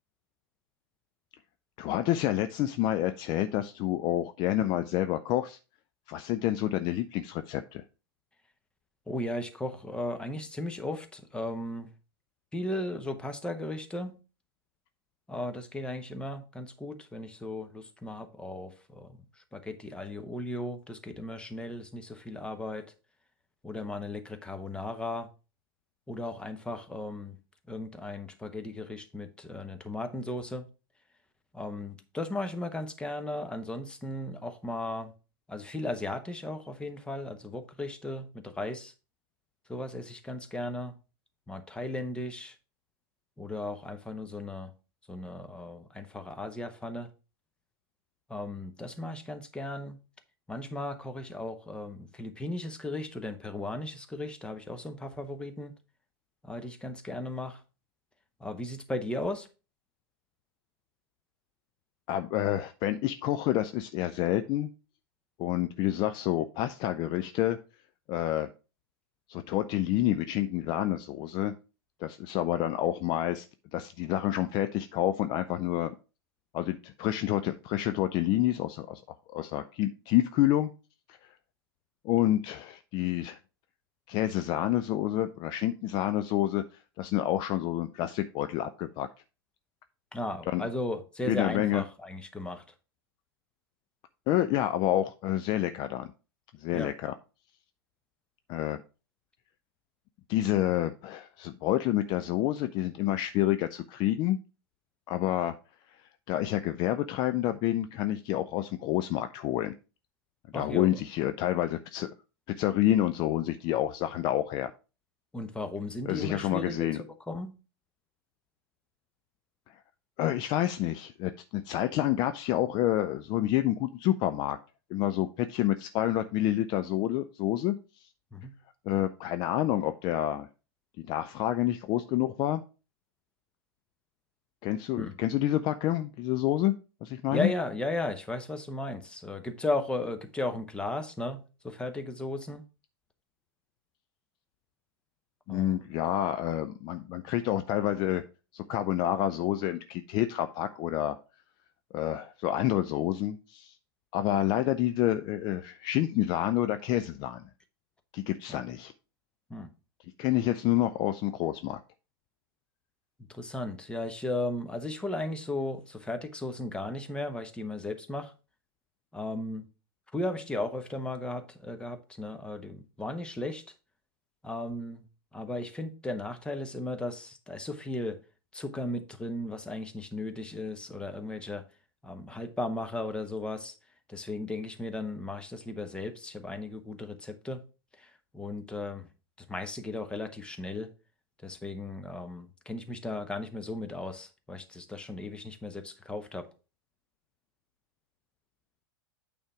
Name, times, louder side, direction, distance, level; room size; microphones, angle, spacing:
voice 1, 1.8-5.6 6.1-7.8 62.1-64.7 65.4-67.6 68.1-68.5 69.3-71.5 72.0-73.5 73.7-75.9 76.5-79.0 79.3-80.7 82.0-83.4 84.1-86.6 87.0-89.1 90.5-90.7 91.3-91.8 94.3-96.1 96.6-97.1 98.5-98.8 100.3-104.4 105.1-105.5 106.3-109.7 110.5-112.1 112.6-114.7 116.1-117.0 119.7-119.8 120.2-124.6 124.9-127.8 128.9-130.5 131.0-132.6 134.6-136.7 137.0-137.5 145.5-148.2 148.5-151.2 151.9-153.8 154.1-157.5 158.1-158.9 160.2-161.8, left 13 dB, 35° left, 0.4 m, -28 dB
voice 2, 9.1-11.9 12.5-14.2 15.3-19.2 19.5-22.9 23.6-25.3 26.1-27.4 27.7-30.7 31.5-35.1 35.5-38.9 39.7-40.9 41.5-42.5 43.4-44.7 45.1-47.1 48.3-50.0 50.5-55.7 56.4-57.6 58.4-59.5 90.1-92.6 96.7-96.9 110.5-111.0 115.3-117.5 128.3-128.5 135.0-135.1 137.3-142.6 145.5-145.8 158.5-158.6 159.5-159.7 163.2-168.3 169.1-169.7 170.1-173.6 174.4-175.1 175.3-178.2 178.5-181.6 182.0-183.7 184.1-187.6 188.0-189.1 189.5-190.9 191.4-196.5, left 2 dB, 10° left, 0.9 m, -36 dB
8.8 x 3.5 x 4.9 m
figure-of-eight pair, 95°, 13 cm